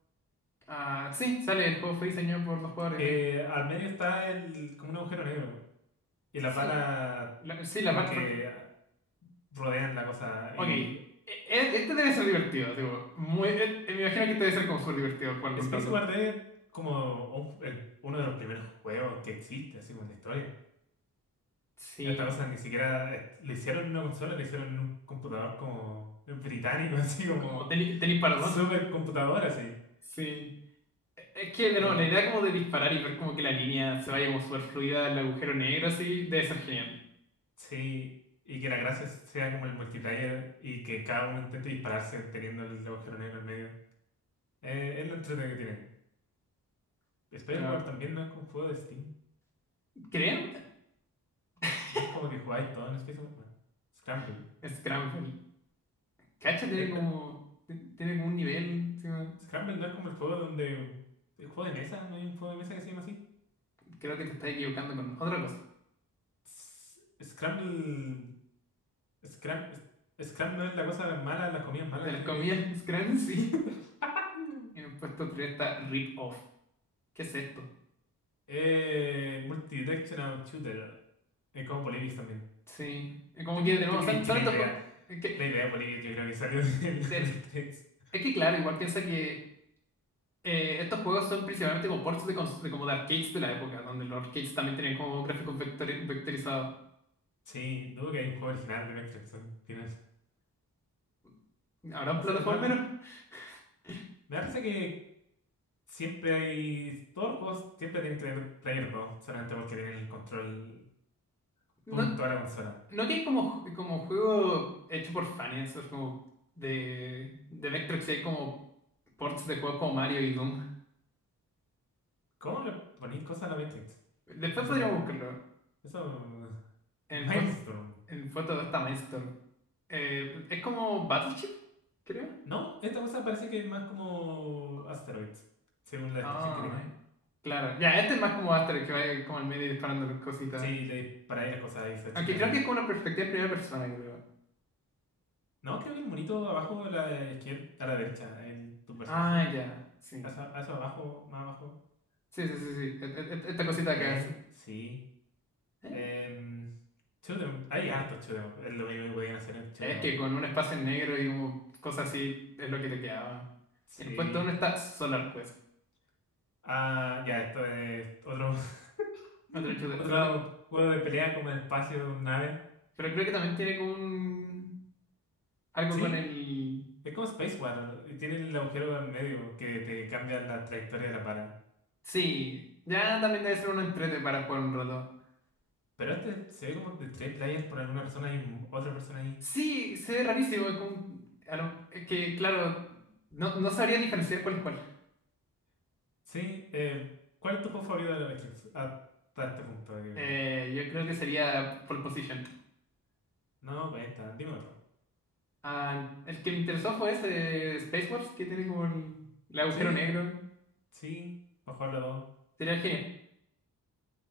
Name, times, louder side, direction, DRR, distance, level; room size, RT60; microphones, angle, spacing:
voice 1, 0.7-3.2 6.6-6.7 7.4-8.3 10.6-10.9 11.3-15.9 21.8-22.2 27.5-28.6 30.1-30.5 31.3-36.9 47.5-47.7 50.1-50.5 51.6-52.2 54.6-55.3 56.4-57.3 57.7-59.4 64.0-65.6 72.0-73.4 74.7-76.4 77.2-77.6 82.7-84.5 85.1-85.4 87.1-87.3 88.1-89.4 90.4-96.7 101.8-103.6 103.8-104.0 111.9-112.1 112.9-116.1 116.6-118.5 119.2-120.7 124.3-125.3 127.1-127.4 128.1-129.3 129.9-131.5 132.1-132.3 136.2-136.8 137.4-140.7 142.1-144.2 149.1-149.8 150.1-150.3 152.3-154.2 155.8-156.0 159.8-161.5 161.8-163.4 164.0-165.5 169.5-170.3 173.0-174.7 175.7-176.8 182.1-185.0 189.4-192.8 193.3-194.9 200.2-202.4 205.6-209.2 209.5-210.4 212.6-213.0, left 1 dB, 5° left, -3 dB, 2.8 m, -32 dB
voice 2, 3.0-5.6 6.3-7.3 7.9-8.7 9.2-11.0 15.6-16.4 16.7-17.8 18.0-20.5 22.0-27.7 28.5-29.8 31.8-32.1 37.6-38.1 38.5-43.7 44.6-45.9 47.3-49.1 52.1-53.5 54.1-54.4 59.5-61.0 61.4-63.2 66.6-66.7 67.2-68.3 69.4-69.6 70.2-72.6 73.4-73.7 74.3-74.7 78.5-81.0 81.5-82.4 83.6-84.7 85.4-87.6 97.5-99.9 102.2-102.8 104.3-104.9 105.9-110.8 111.9-112.8 122.4-122.7 123.0-123.8 124.6-125.0 125.9-126.5 127.1-127.9 132.5-135.3 135.9-136.9 140.6-141.0 141.3-142.4 145.6-149.4 150.2-151.7 153.9-154.3 154.7-155.0 155.9-156.7 157.2-160.1 163.9-164.4 166.6-168.9 169.1-170.4 170.7-172.6 175.9-176.1 177.1-181.5 186.0-189.4 196.3-197.1 197.4-198.9 199.4-200.4 203.6-204.7 209.8-210.1 210.9-211.3 211.7-212.2, left 2 dB, 45° left, 0 dB, 2.0 m, -35 dB
8.5 x 4.0 x 4.0 m, 0.73 s
cardioid pair, 45°, 40 cm